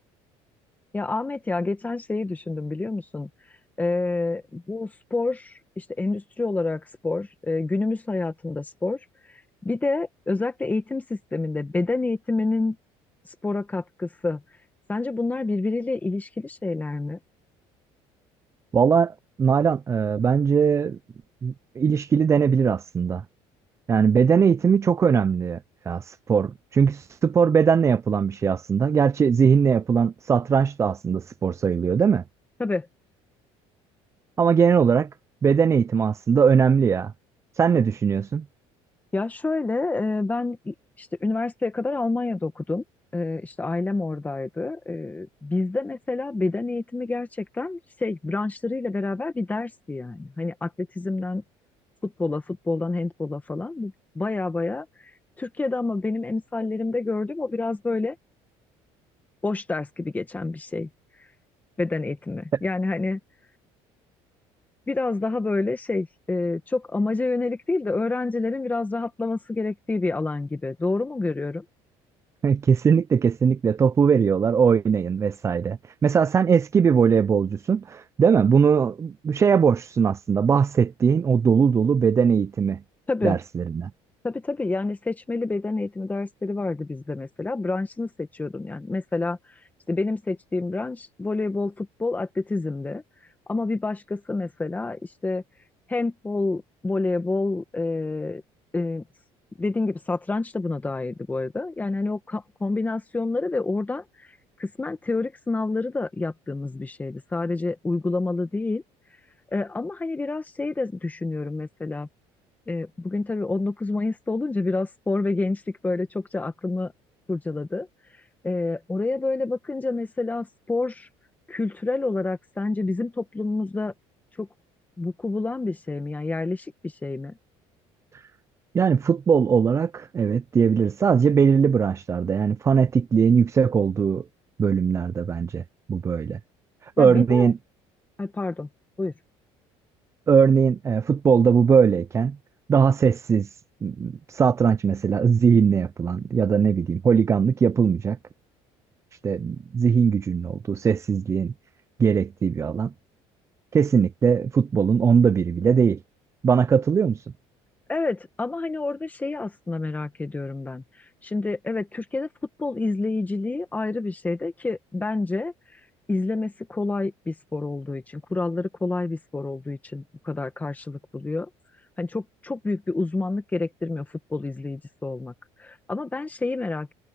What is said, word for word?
Ya Ahmet ya geçen şeyi düşündüm biliyor musun? Ee, bu spor işte endüstri olarak spor, e, günümüz hayatında spor. Bir de özellikle eğitim sisteminde beden eğitiminin spora katkısı. Sence bunlar birbiriyle ilişkili şeyler mi? Valla Nalan, e, bence ilişkili denebilir aslında. Yani beden eğitimi çok önemli ya spor. Çünkü spor bedenle yapılan bir şey aslında. Gerçi zihinle yapılan satranç da aslında spor sayılıyor, değil mi? Tabii. Ama genel olarak beden eğitimi aslında önemli ya. Sen ne düşünüyorsun? Ya şöyle e, ben işte üniversiteye kadar Almanya'da okudum. E, işte ailem oradaydı. E, bizde mesela beden eğitimi gerçekten şey branşlarıyla beraber bir dersti yani. Hani atletizmden futbola, futboldan handbola falan bu baya baya Türkiye'de ama benim emsallerimde gördüğüm o biraz böyle boş ders gibi geçen bir şey beden eğitimi. Yani hani biraz daha böyle şey e, çok amaca yönelik değil de öğrencilerin biraz rahatlaması gerektiği bir alan gibi. Doğru mu görüyorum? Kesinlikle kesinlikle topu veriyorlar, oynayın vesaire. Mesela sen eski bir voleybolcusun, değil mi? Bunu şeye borçlusun aslında, bahsettiğin o dolu dolu beden eğitimi Tabii. derslerine. Tabii tabii yani seçmeli beden eğitimi dersleri vardı bizde mesela. Branşını seçiyordun yani. Mesela işte benim seçtiğim branş voleybol, futbol, atletizmdi. Ama bir başkası mesela işte handbol, voleybol, e, e, dediğin gibi satranç da buna dahildi bu arada. Yani hani o ka- kombinasyonları ve oradan kısmen teorik sınavları da yaptığımız bir şeydi. Sadece uygulamalı değil. E, ama hani biraz şey de düşünüyorum mesela. E, bugün tabii on dokuz Mayıs'ta olunca biraz spor ve gençlik böyle çokça aklımı kurcaladı. E, oraya böyle bakınca mesela spor kültürel olarak sence bizim toplumumuzda çok vuku bulan bir şey mi? Yani yerleşik bir şey mi? Yani futbol olarak evet diyebiliriz. Sadece belirli branşlarda, yani fanatikliğin yüksek olduğu bölümlerde bence bu böyle. Ya bir de, Örneğin ay pardon, buyur. örneğin e, futbolda bu böyleyken daha sessiz, m, satranç mesela zihinle yapılan ya da ne bileyim holiganlık yapılmayacak. İşte zihin gücünün olduğu, sessizliğin gerektiği bir alan. Kesinlikle futbolun onda biri bile değil. Bana katılıyor musun? Evet ama hani orada şeyi aslında merak ediyorum ben. Şimdi evet Türkiye'de futbol izleyiciliği ayrı bir şeyde ki bence izlemesi kolay bir spor olduğu için, kuralları kolay bir spor olduğu için bu kadar karşılık buluyor. Hani çok çok büyük bir uzmanlık gerektirmiyor futbol izleyicisi olmak. Ama ben şeyi merak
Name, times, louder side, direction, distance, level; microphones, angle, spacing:
voice 1, 0.9-3.3 3.8-9.0 9.6-12.8 13.3-14.4 14.9-17.2 32.6-32.9 39.1-42.8 43.1-51.4 52.0-54.9 55.4-58.2 59.4-60.9 61.8-63.2 64.9-71.6 83.1-83.4 84.2-89.4 89.9-93.0 93.5-95.4 95.9-98.4 98.7-99.0 99.6-104.3 104.6-108.8 109.5-112.1 112.7-116.9 117.3-117.9 118.4-121.1 121.5-123.9 124.4-124.5 125.0-127.3 137.0-137.5 138.2-138.7 139.0-139.1 157.9-160.8 161.2-162.3 162.6-165.5 166.1-171.5 172.0-174.1 174.3-175.3 175.6-176.9, left 3 dB, 15° left, 1.7 m, -28 dB
voice 2, 18.7-21.0 21.4-23.2 23.9-25.6 25.9-32.2 34.4-35.1 35.4-37.1 37.6-38.4 72.4-82.8 83.2-83.9 128.7-134.2 134.6-135.6 135.9-136.4 136.8-137.6 140.3-142.4 142.7-143.5 143.8-148.2 149.2-151.5 152.0-152.9 153.7-156.0 156.4-157.3, right 6 dB, 25° right, 0.4 m, -20 dB
cardioid pair, 125°, 12 cm